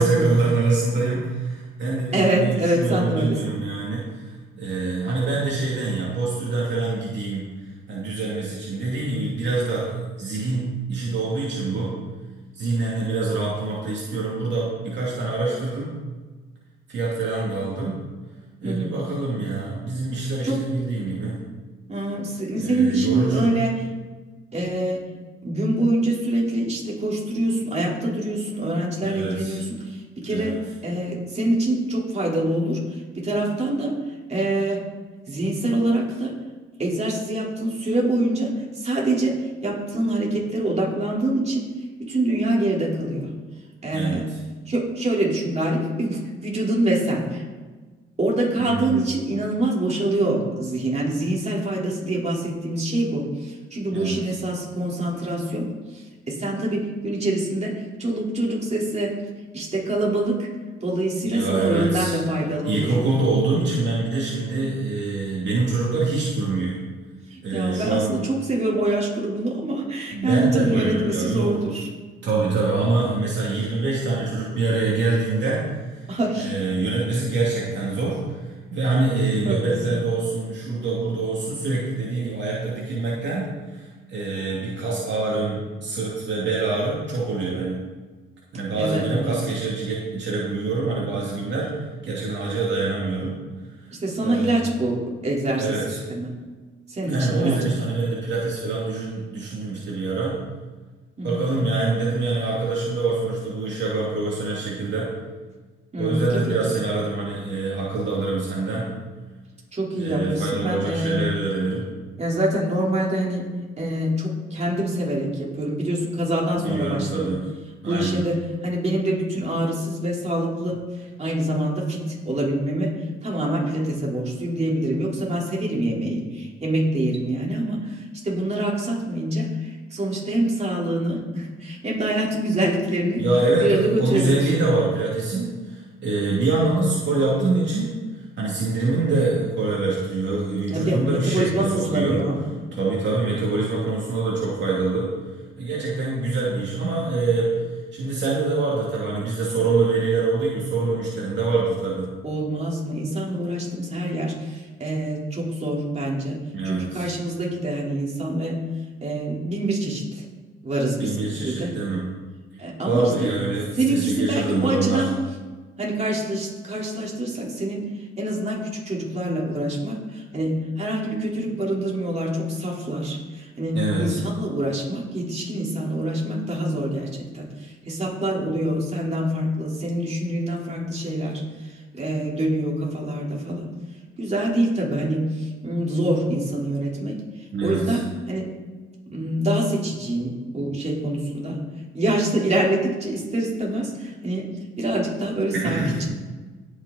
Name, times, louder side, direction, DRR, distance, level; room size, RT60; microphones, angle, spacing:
voice 1, 0.0-4.3 4.6-7.5 7.9-11.9 12.5-15.9 16.9-18.0 18.6-21.4 22.6-23.5 29.0-29.6 30.3-30.6 43.9-44.4 48.6-49.1 53.9-54.2 61.2-62.2 62.7-66.8 67.4-68.2 70.1-71.5 72.2-87.8 88.5-93.4 94.2-94.7 95.6-96.0 97.0-100.4 101.2-105.1 106.0-108.9 110.0-111.9 116.6-117.4 117.8-118.2 133.2-138.0 138.4-142.3 142.7-145.1 145.6-147.6 147.9-152.1 156.5-157.1 161.0-162.0 162.8-165.1 173.7-174.2 187.5-188.0 190.6-190.7 195.5-196.0, right 3 dB, 65° right, -5 dB, 2.8 m, -25 dB
voice 2, 2.1-3.4 18.6-18.9 20.4-20.6 21.9-23.7 24.5-25.0 25.4-30.5 30.8-33.9 34.3-34.8 35.3-36.3 36.8-38.5 38.8-39.3 39.6-41.6 42.1-43.3 43.8-44.2 44.7-47.4 48.2-55.7 55.9-59.1 59.5-60.5 60.8-62.9 67.3-71.9 76.1-76.6 79.4-79.6 79.9-80.0 88.8-89.4 94.0-95.6 96.1-96.3 96.9-97.6 101.2-101.4 105.9-106.4 109.7-111.2 112.2-113.4 113.8-117.3 117.9-120.8 121.2-122.9 123.2-133.2 133.6-134.4 140.7-142.4 152.2-158.6 159.0-160.2 160.6-161.7 162.6-163.3 163.8-165.1 165.8-167.9 168.2-181.4 181.9-183.7 184.2-187.2 187.6-188.0 188.3-188.4 189.1-191.6 191.9-194.5 194.8-196.1, right 1 dB, 35° right, -3 dB, 4.1 m, -25 dB
18.0 x 6.6 x 4.2 m, 1.3 s
cardioid pair, 90°, 20 cm